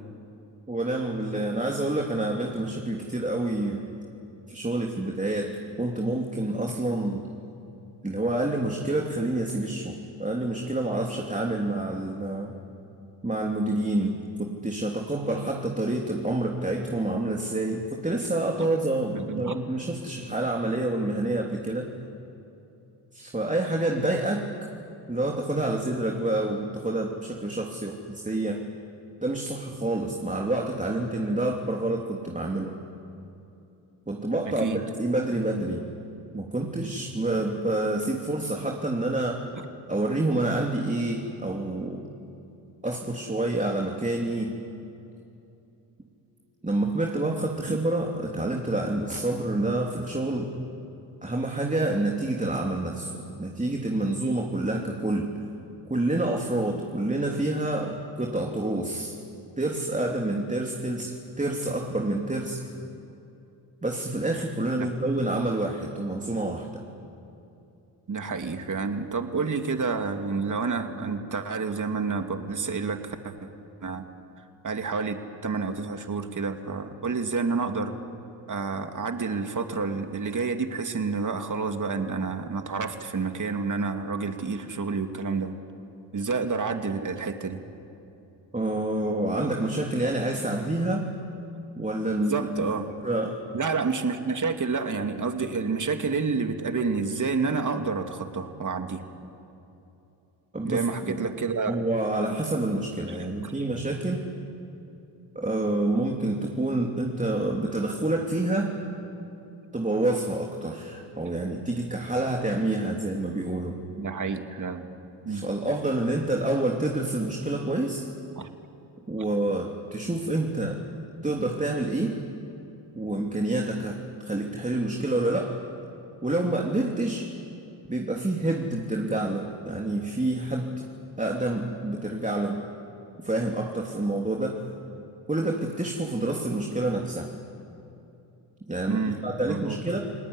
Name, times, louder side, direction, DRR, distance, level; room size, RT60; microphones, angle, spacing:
voice 1, 0.7-3.9 4.5-7.2 8.0-12.5 13.2-21.9 23.1-24.5 25.1-28.6 29.2-32.8 34.1-35.8 36.3-39.4 39.9-42.0 42.8-44.5 46.6-50.5 51.2-55.3 55.9-59.2 59.6-62.6 63.8-66.8 88.5-91.1 91.8-92.5 93.0-93.4 100.5-100.8 101.1-101.2 101.7-104.3 105.3-108.7 109.7-113.8 115.3-118.1 119.1-120.8 121.2-122.1 122.9-124.0 124.2-125.6 126.2-127.3 127.9-130.7 131.2-132.6 133.2-134.6 135.3-137.3 138.7-140.0, right 2 dB, 15° right, 1 dB, 3.3 m, -28 dB
voice 2, 19.1-19.6 34.6-34.8 47.7-47.8 64.8-64.9 68.1-73.5 73.8-74.0 74.6-77.9 78.5-85.6 86.1-87.6 92.3-92.9 93.5-99.0 100.6-101.8 103.1-103.2 103.4-103.5 114.0-114.9 115.2-115.4 118.4-118.5 138.9-139.2 139.5-139.8, right 4 dB, 35° right, 6 dB, 2.6 m, -29 dB
29.5 x 18.5 x 10.0 m, 2.8 s
supercardioid pair, 60°, 49 cm